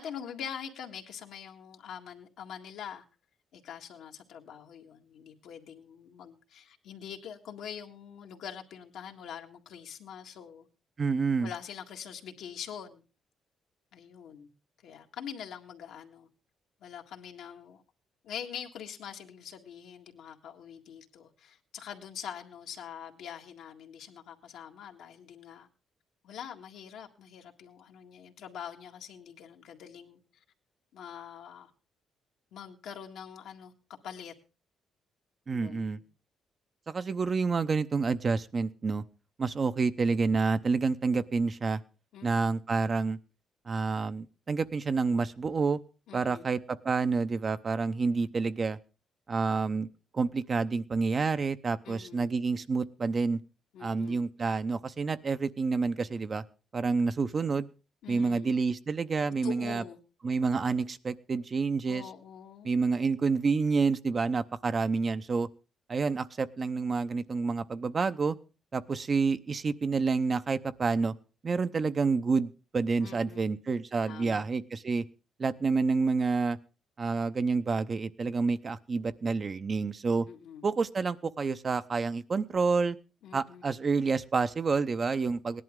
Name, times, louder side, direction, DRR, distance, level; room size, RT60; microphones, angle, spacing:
voice 1, 0.0-3.1 3.5-10.7 11.4-13.0 13.9-14.5 14.8-16.3 16.8-17.8 18.2-25.7 26.2-30.2 30.9-31.7 32.5-33.7 34.0-34.3 35.5-36.1 42.1-42.5 46.1-46.5 51.8-52.3 53.7-54.2 58.0-58.5 59.4-60.0 61.9-62.7 73.0-73.6 74.0-74.4 80.2-80.7 83.2-83.6, left 8 dB, 80° left, 2 dB, 1.8 m, -44 dB
voice 2, 11.0-11.5 35.5-36.0 36.9-39.0 39.4-41.8 42.2-43.2 43.7-45.8 46.1-48.8 49.3-49.9 50.1-53.4 53.8-56.4 56.7-57.7 58.1-59.8 60.2-62.1 62.6-65.5 65.9-68.4 68.7-71.1 71.4-75.0 75.4-76.6 77.0-80.3 80.6-83.0 83.3-85.6, right 4 dB, 40° right, 11 dB, 0.7 m, -28 dB
17.5 x 11.0 x 3.7 m, 0.33 s
cardioid pair, 90°, 0 cm